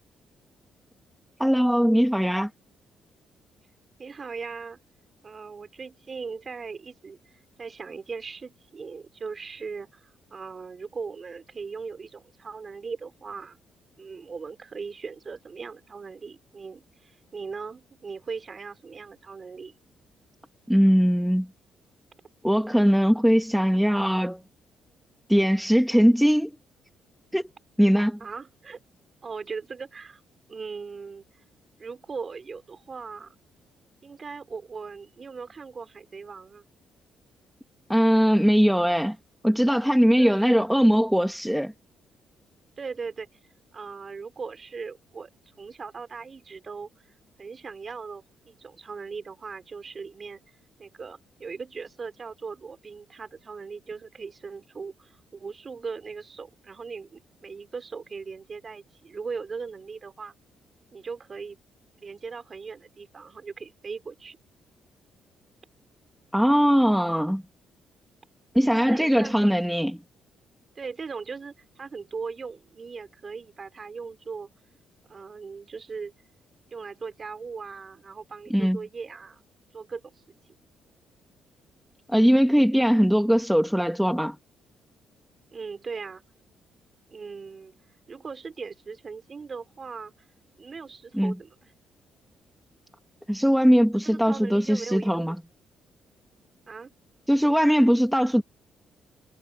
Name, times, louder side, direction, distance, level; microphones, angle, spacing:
voice 1, 1.4-2.5 20.7-21.5 22.4-24.4 25.3-26.5 27.3-27.5 27.8-28.2 37.9-39.2 39.4-41.7 66.3-67.4 68.5-70.0 78.5-78.8 82.1-84.4 91.1-91.4 93.3-95.4 97.3-98.4, equal, ahead, 1.8 m, -20 dB
voice 2, 4.0-4.8 5.2-7.2 7.6-13.6 14.0-19.7 28.2-28.8 29.2-30.2 30.5-31.3 31.8-33.4 34.0-36.7 40.2-40.5 42.8-43.3 43.7-45.3 45.6-46.9 47.4-50.4 50.8-60.3 60.9-61.6 62.0-64.4 68.6-69.6 70.8-74.5 75.1-76.1 76.7-79.4 79.7-80.0 85.5-86.2 87.1-87.7 88.1-90.1 90.6-91.7 94.0-95.4 96.7-97.0, right 5 dB, 40° right, 3.5 m, -39 dB
cardioid pair, 90°, 0 cm